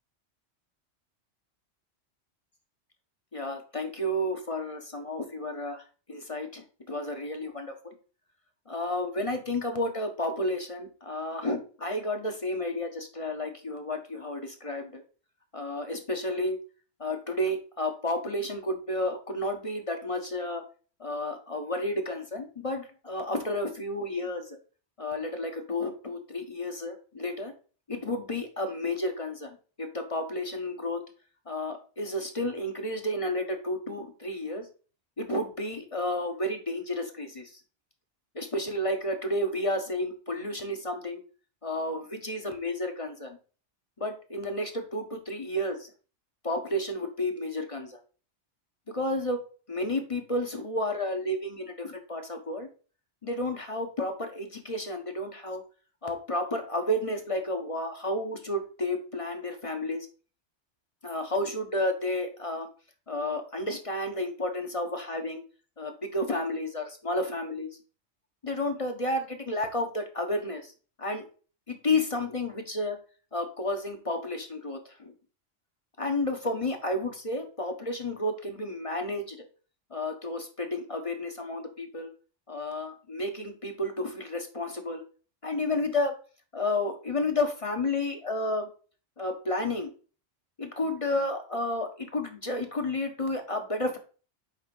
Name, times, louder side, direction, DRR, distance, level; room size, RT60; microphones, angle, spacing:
voice 1, 3.3-5.8 6.1-7.9 8.7-15.0 15.5-16.6 17.0-20.6 21.0-24.6 25.0-27.5 27.9-31.0 31.5-34.6 35.2-37.5 38.3-41.2 41.6-43.4 44.0-45.9 46.4-48.0 48.9-49.4 49.7-52.7 53.2-55.6 56.0-60.1 61.0-62.7 63.1-65.4 65.8-67.7 68.4-70.7 71.0-71.2 71.7-73.0 73.3-75.1 76.0-79.4 79.9-82.1 82.5-85.0 85.4-86.1 86.5-88.7 89.2-89.9 90.6-94.0, left 1 dB, 30° left, 5 dB, 1.3 m, -31 dB
5.4 x 5.0 x 5.4 m, 0.37 s
omnidirectional pair, 1.2 m